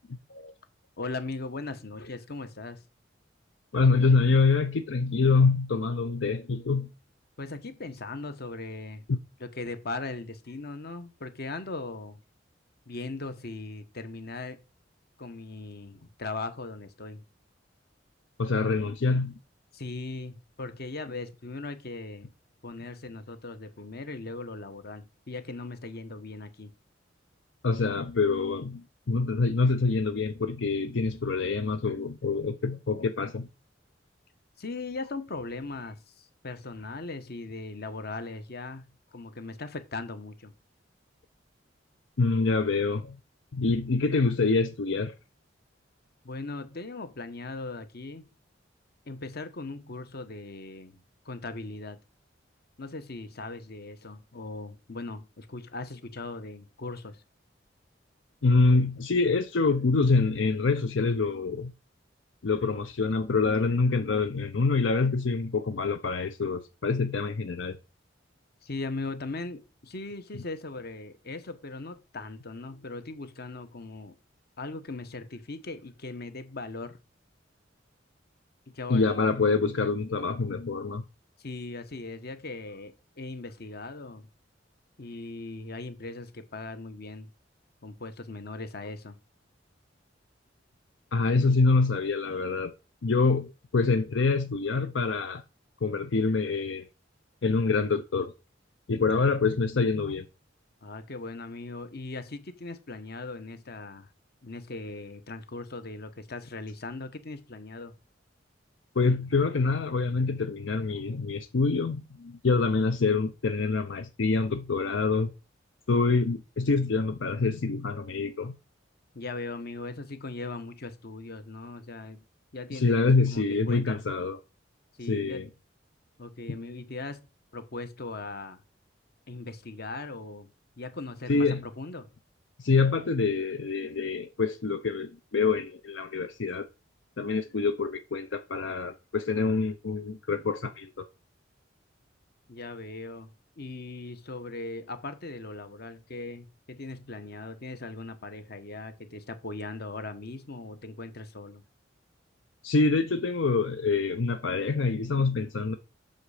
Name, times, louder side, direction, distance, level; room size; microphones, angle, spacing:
voice 1, 0.1-0.5 3.7-6.9 9.1-9.2 18.4-19.4 27.6-33.5 42.2-43.2 43.5-45.1 58.4-61.7 62.4-67.8 78.9-81.0 91.1-92.7 93.0-95.4 95.8-96.9 97.4-98.3 98.9-100.2 109.0-115.3 115.9-118.6 122.7-124.4 125.1-125.5 131.3-131.6 132.6-136.7 137.2-141.0 152.6-155.8, left 4 dB, 85° left, 0.6 m, -26 dB
voice 2, 1.0-2.8 7.4-9.0 9.4-12.2 12.9-14.6 15.2-17.2 19.7-22.3 22.6-26.7 34.6-40.5 46.2-48.3 49.1-52.0 52.8-57.2 68.6-74.1 74.6-77.0 78.7-79.1 81.4-84.3 85.0-87.3 87.8-89.2 99.2-99.3 100.8-104.1 104.4-107.9 119.1-122.2 122.5-124.1 125.0-125.5 126.2-127.2 127.5-128.6 129.3-130.5 130.8-132.1 142.5-151.6, left 3 dB, 60° left, 1.1 m, -39 dB
7.7 x 6.7 x 5.0 m
head